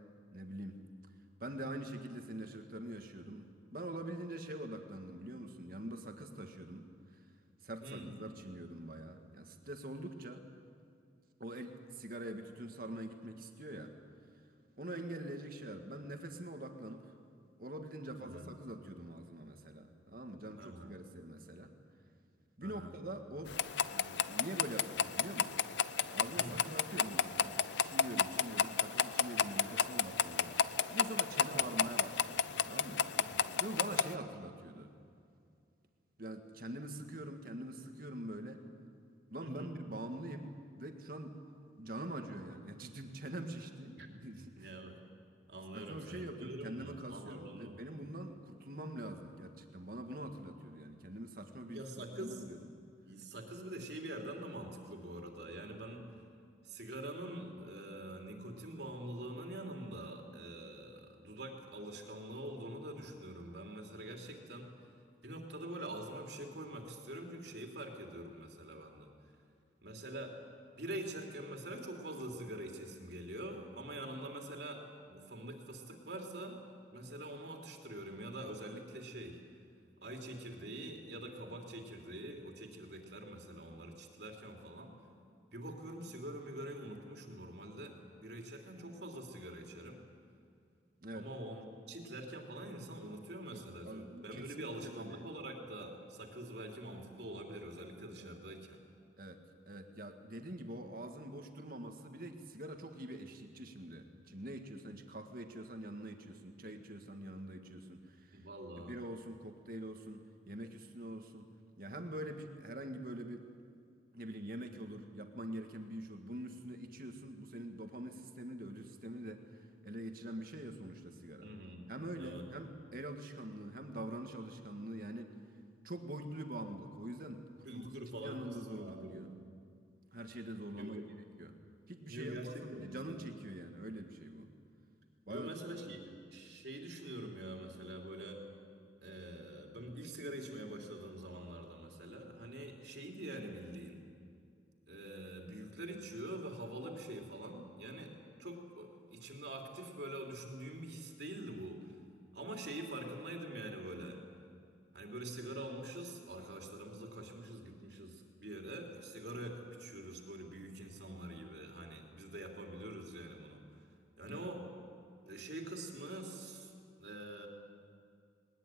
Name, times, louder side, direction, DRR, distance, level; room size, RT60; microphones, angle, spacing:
voice 1, 0.3-0.8 1.4-6.8 7.1-7.2 7.6-10.4 11.4-13.9 14.8-17.0 17.6-21.7 22.6-23.6 23.9-25.7 26.1-30.6 30.9-33.1 33.6-34.9 36.2-38.6 39.3-41.4 41.7-44.7 45.7-52.7 91.0-91.3 93.5-95.2 98.2-98.4 99.2-99.4 99.7-108.4 108.8-110.2 110.5-111.5 111.8-113.5 114.1-119.4 119.8-121.5 121.9-125.3 125.8-129.3 130.1-131.0 131.4-131.5 131.9-132.3 132.6-134.5 135.3-135.5 135.8-136.1 164.3-164.5, right 1 dB, 50° right, 5 dB, 1.9 m, -45 dB
voice 2, 20.6-20.9 22.6-22.9 26.3-26.6 31.4-31.6 33.1-33.4 39.4-39.8 44.0-44.1 44.5-45.0 45.5-47.7 51.6-52.5 53.0-56.1 56.6-64.7 65.2-69.1 69.8-70.4 70.8-76.6 76.9-79.4 80.0-84.9 85.5-87.9 88.2-90.0 91.1-98.8 108.3-109.0 121.4-121.8 122.2-122.4 127.6-129.4 130.7-131.0 132.1-133.3 135.3-136.0 136.3-138.4 139.0-144.0 144.9-148.1 148.4-151.8 152.3-154.2 154.9-163.8 164.2-164.6 165.3-166.7 167.0-167.5, right 1 dB, 65° right, 2 dB, 3.3 m, -45 dB
sound 1, 23.5-34.1, left 7 dB, 75° left, 0.6 m, -33 dB
20.0 x 20.0 x 9.3 m, 2.3 s
head